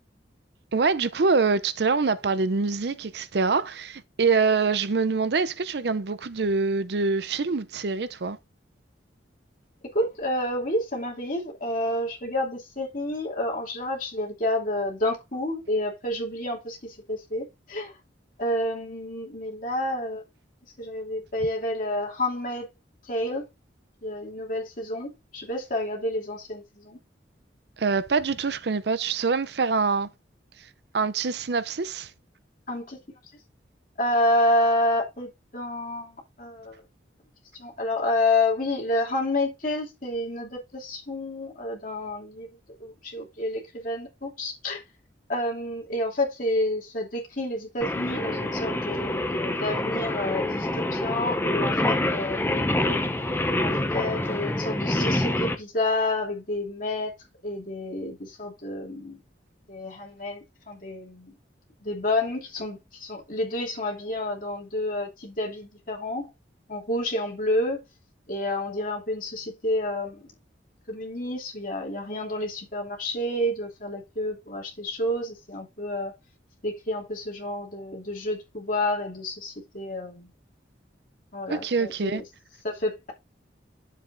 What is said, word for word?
Ouais, du coup, euh, tout à l'heure, on a parlé de musique, et cetera. Et euh, je me demandais, est-ce que tu regardes beaucoup de, de films ou de séries, toi? Écoute, euh, oui, ça m'arrive. Euh, je regarde des séries. Euh, en général, je les regarde euh, d'un coup et après, j'oublie un peu ce qui s'est passé. Euh, mais là, euh, qu'est-ce que j'avais? Bah, il y avait le Handmaid's Tale, il y a une nouvelle saison. Je sais pas si tu as regardé les anciennes saisons. Euh, pas du tout, je connais pas. Tu saurais me faire un, un petit synopsis? Un petit synopsis. Euh, et ben, euh, question. Alors, euh, oui, le Handmaid's Tale, c'est une adaptation euh, d'un livre, de- oh, j'ai oublié l'écrivaine, oups. Euh, et en fait, c'est, ça décrit les États-Unis dans une sorte de, de- d'avenir euh, dystopien où en fait, euh, en fait, t'as, t'as une sorte de société bizarre avec des maîtres et des, des sortes de, des handmaids, enfin des, des bonnes qui sont, qui sont, les deux ils sont habillés euh, dans deux euh, types d'habits différents, en rouge et en bleu, et euh, on dirait un peu une société euh, communiste où il y a, il y a rien dans les supermarchés, ils doivent faire la queue pour acheter des choses, et c'est un peu, euh, c'est décrit un peu ce genre de, de jeu de pouvoir et de société, euh, voilà, Ok, c'est ok. assez, ça fait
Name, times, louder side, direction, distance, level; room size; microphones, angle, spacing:
voice 1, 0.7-8.4 27.8-30.1 30.9-32.1 81.5-82.2, right 4 dB, 65° right, 0.6 m, -25 dB
voice 2, 9.9-17.9 18.4-20.2 20.8-22.7 23.1-23.4 24.0-27.0 32.7-33.0 34.0-36.7 37.6-42.5 42.8-44.8 45.3-52.7 53.5-57.1 57.4-59.2 59.7-61.4 61.8-66.3 66.7-67.8 68.3-70.3 70.9-76.2 76.6-80.3 81.3-82.2 82.6-83.1, left 1 dB, 45° left, 2.8 m, -29 dB
Singing, 47.8-55.5, left 1 dB, 10° left, 0.6 m, -26 dB
9.6 x 7.5 x 2.6 m
head